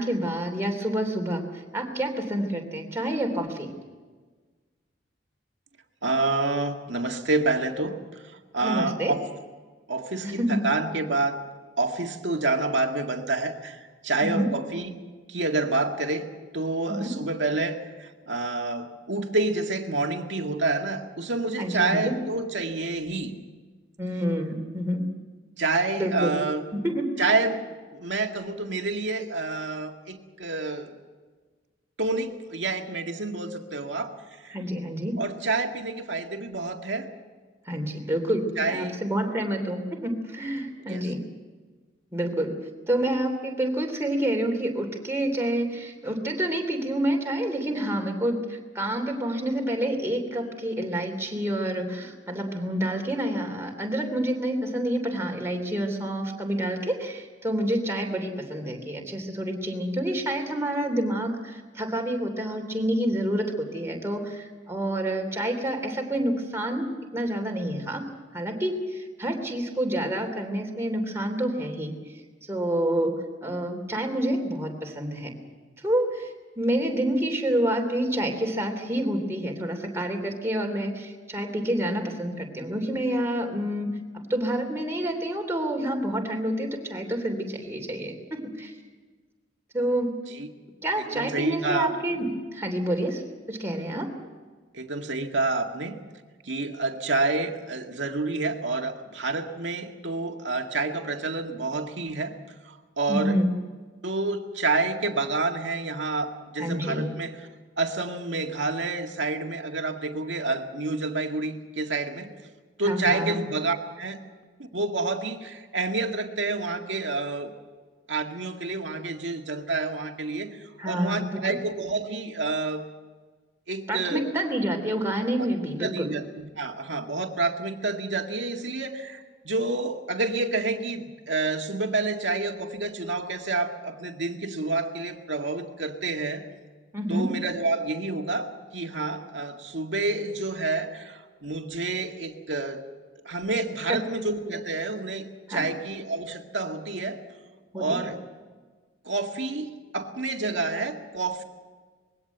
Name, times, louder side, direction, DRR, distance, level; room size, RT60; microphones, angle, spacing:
voice 1, 0.0-3.7 8.6-9.1 10.2-10.6 14.2-14.5 16.9-17.1 21.6-22.1 24.0-25.1 26.0-26.3 26.7-27.3 34.5-35.1 37.7-41.2 42.1-42.5 42.9-68.0 68.3-71.9 72.5-75.3 75.8-76.3 76.6-83.9 84.3-88.7 89.7-90.1 90.8-93.2 93.5-94.1 103.1-103.5 106.6-107.2 112.8-113.4 120.8-121.4 123.9-126.1 136.9-137.3 143.9-144.0 145.5-145.7 147.7-148.1, right 1 dB, 15° right, 2 dB, 3.1 m, -28 dB
voice 2, 6.0-8.0 8.2-9.2 9.9-11.4 11.8-15.0 15.3-16.3 16.5-23.3 25.6-26.6 27.2-27.6 27.9-30.9 32.0-34.2 34.4-34.5 35.2-37.1 38.6-39.0 40.8-41.1 90.3-90.5 91.0-91.9 94.7-96.0 96.4-102.4 102.7-103.4 104.0-107.3 107.8-112.3 112.8-114.2 114.6-117.5 118.1-122.9 123.7-124.2 125.4-125.5 125.8-136.4 137.1-142.8 143.2-147.2 147.8-148.2 149.0-151.4, right 3 dB, 80° right, 4 dB, 2.0 m, -28 dB
21.5 x 17.0 x 8.1 m, 1.4 s
head